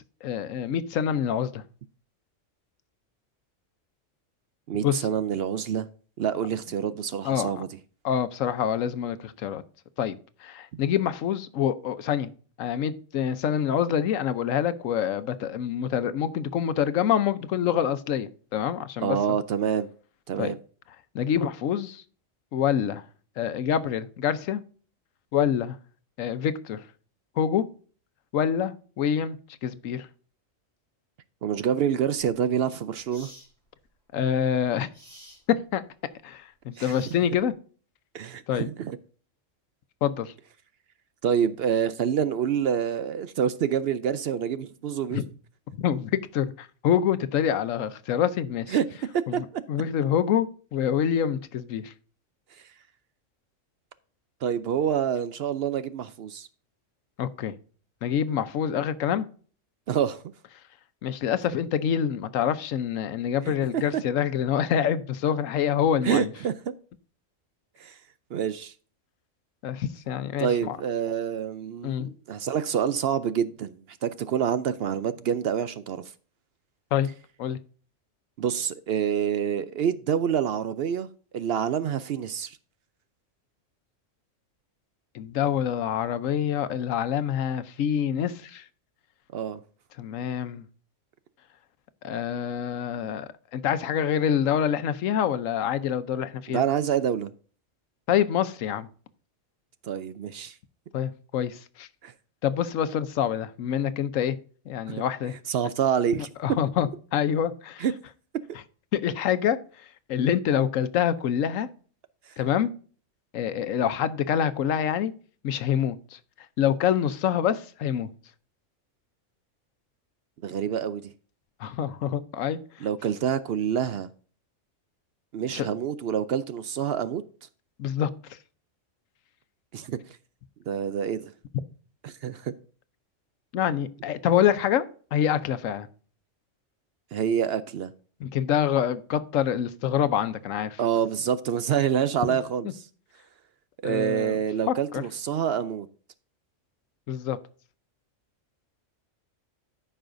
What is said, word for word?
مئة سنة من العزلة. مئة بص سنة من العزلة؟ لا قول لي اختيارات بصراحة، صعبة اه دي. اه بصراحة اه لازم اقول لك اختيارات. طيب، نجيب محفوظ و... و- ثانية. آه، مئة سنة من العزلة دي أنا بقولها لك، وبت... متر... ممكن تكون مترجمة وممكن تكون اللغة الأصلية، تمام عشان بس. اه تمام تمام. طيب، نجيب محفوظ، ولا آه، جابريل جارسيا، ولا آه، فيكتور هوجو، ولا ويليام شكسبير؟ ومش جابريل جارسيا ده بيلعب في برشلونة؟ آه، انت بشتني كده. طيب، اتفضل. طيب آه خلينا نقول آه انت قلت جابريل جارسيا ونجيب محفوظ ومين؟ فيكتور هوجو، تتريق على اختياراتي؟ ماشي. فيكتور هوجو وويليام شكسبير. طيب هو ان شاء الله نجيب محفوظ. اوكي، نجيب محفوظ اخر كلام. اه. مش للاسف انت جيل ما تعرفش ان ان جابريel جارسيا ده غير ان هو لاعب، بس هو في الحقيقه هو المؤلف. ماشي. بس يعني ماشي طيب مع. آم، مم. هسألك سؤال صعب جدا، محتاج تكون عندك معلومات جامدة قوي عشان تعرفه. طيب قولي. بص آه، ايه الدولة العربية اللي علمها فيه نسر؟ الدولة العربية اللي علمها في نسر. اه. تمام. آه... انت عايز حاجة غير الدولة اللي احنا فيها، ولا عادي لو الدولة اللي احنا لا انا فيها؟ عايز اي دولة. طيب مصر يا عم. طيب ماشي. طيب كويس. طب بص بقى السؤال الصعب ده، بما انك انت ايه يعني واحدة. صعبتها عليك. اه ايوه. ايه الحاجة اللي انت لو كلتها كلها، تمام، آه، آه، لو حد كلها كلها يعني مش هيموت، لو كل نصها بس هيموت؟ ده غريبة قوي دي. اي. لو كلتها كلها مش مش هموت، ولو كلت نصها اموت؟ بالظبط. ده ده ايه ده؟ يعني آه، طب اقول لك حاجة، هي أكلة فعلا. هي اكلة؟ يمكن ده غ- كتر الاستغراب عندك، انا عارف. اه بالظبط، ما سهلهاش عليا خالص. أه إيه لو كلت فكر. نصها اموت؟ بالظبط.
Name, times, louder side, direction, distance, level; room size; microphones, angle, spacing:
voice 1, 0.2-1.6 4.8-5.1 7.2-7.5 8.0-9.6 10.0-10.2 10.4-12.3 12.6-19.2 20.4-20.5 21.1-22.0 22.5-23.0 23.4-24.6 25.3-25.8 26.2-26.8 27.4-27.6 28.3-30.1 34.1-34.9 35.5-35.8 36.2-37.5 38.5-38.7 40.0-40.3 45.1-45.2 45.8-48.7 49.3-51.9 57.2-57.5 58.0-59.3 61.0-66.3 69.6-70.8 71.8-72.1 76.9-77.1 77.4-77.6 85.1-88.6 90.0-90.6 92.0-96.6 98.1-98.9 100.9-101.9 102.4-104.4 104.7-105.3 106.4-107.8 108.9-109.6 110.1-111.7 112.4-112.7 113.3-115.1 115.4-116.2 116.6-118.1 121.6-122.6 125.5-125.7 127.8-128.1 133.5-135.9 138.2-140.8 142.3-142.4 143.8-144.4 144.7-145.0 147.1-147.4, left 9 dB, 90° left, 1.1 m, -26 dB
voice 2, 4.7-5.9 6.2-7.7 19.0-19.9 20.3-20.6 31.4-33.3 36.8-36.9 38.1-39.0 41.2-45.2 48.7-48.8 49.1-49.6 54.4-56.5 59.9-60.2 63.4-64.0 66.0-66.5 67.8-68.0 68.3-68.7 70.4-76.1 78.4-81.1 81.3-82.6 89.3-89.6 96.5-97.3 99.8-100.5 102.0-102.1 104.9-105.0 105.5-106.3 107.8-107.9 112.3-112.4 120.4-121.1 122.8-124.1 125.3-127.2 129.7-130.0 130.7-131.3 132.0-132.5 137.1-137.9 140.8-142.9 143.8-145.9, right 8 dB, 65° right, 0.7 m, -27 dB
sound 1, 32.2-32.4 33.1-33.5 34.9-35.4 36.7-37.5, equal, 25° right, 3.9 m, -49 dB
14.0 x 5.6 x 2.6 m
omnidirectional pair, 1.3 m